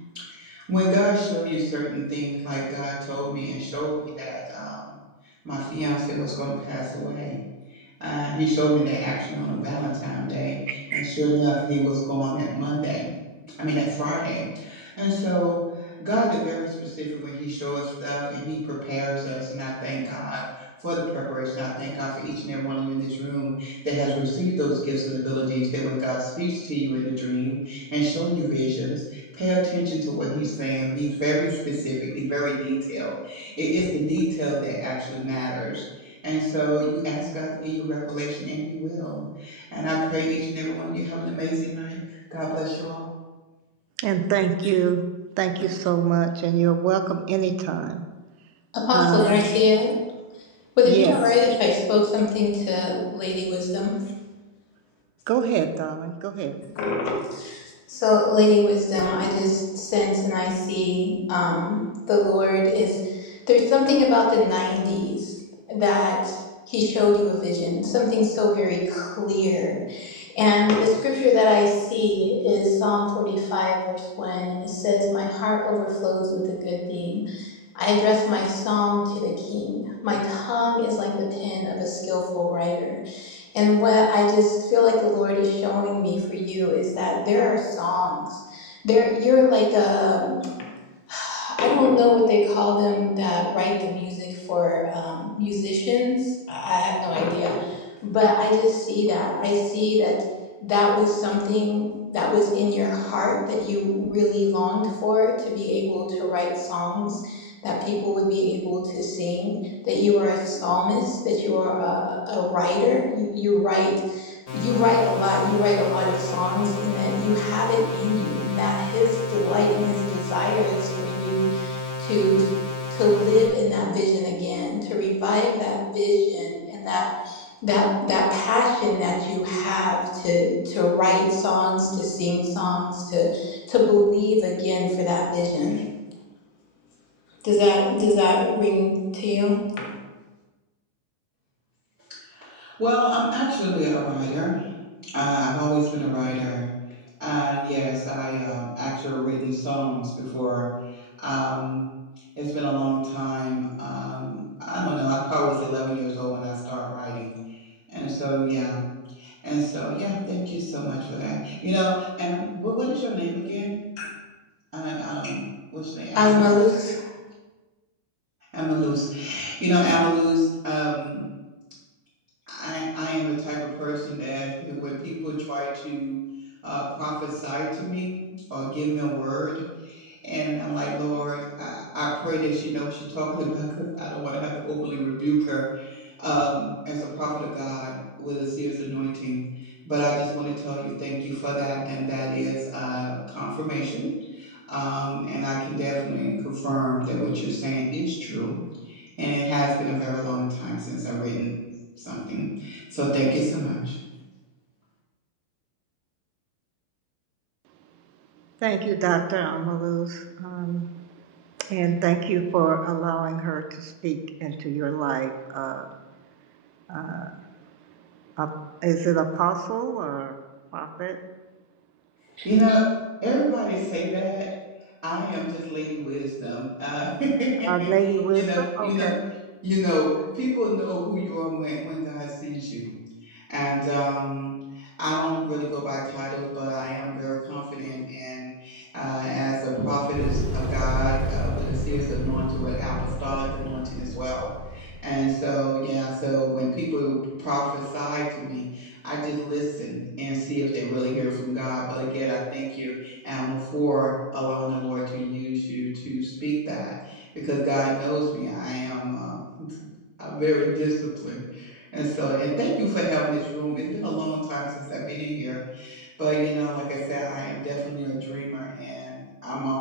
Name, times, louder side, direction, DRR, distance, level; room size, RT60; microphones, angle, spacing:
voice 1, 0.1-5.0 5.4-7.4 7.7-13.1 13.6-43.1 142.3-144.7 145.1-146.7 147.2-151.9 152.4-158.8 159.1-163.8 164.7-165.4 165.7-166.5 168.5-171.2 172.5-176.1 176.6-201.5 202.0-204.0 222.4-222.8 223.2-224.5 225.0-227.9 228.3-229.1 229.6-232.9 233.2-259.7 260.2-269.8, right 1 dB, 50° right, -8 dB, 1.0 m, -27 dB
voice 2, 44.0-45.0 45.4-48.0 48.9-49.4 50.9-51.2 55.3-56.5 208.6-210.9 211.6-215.9 216.9-217.5 218.4-218.5 218.8-220.3 220.7-221.2 222.4-222.5 227.7-229.2, right 10 dB, 85° right, 8 dB, 3.2 m, -24 dB
voice 3, 48.7-49.9 50.8-53.9 56.8-65.4 65.7-90.5 91.1-100.2 100.6-109.6 109.8-122.5 122.9-135.8 137.4-139.9 164.0-164.1 166.2-167.1, left 3 dB, 75° left, -1 dB, 3.6 m, -22 dB
sound 1, 114.5-123.5, left 3 dB, 55° left, 2.1 m, -31 dB
sound 2, 240.1-245.3, equal, 20° right, 1.2 m, -28 dB
7.6 x 4.1 x 6.0 m, 1.2 s
omnidirectional pair, 5.9 m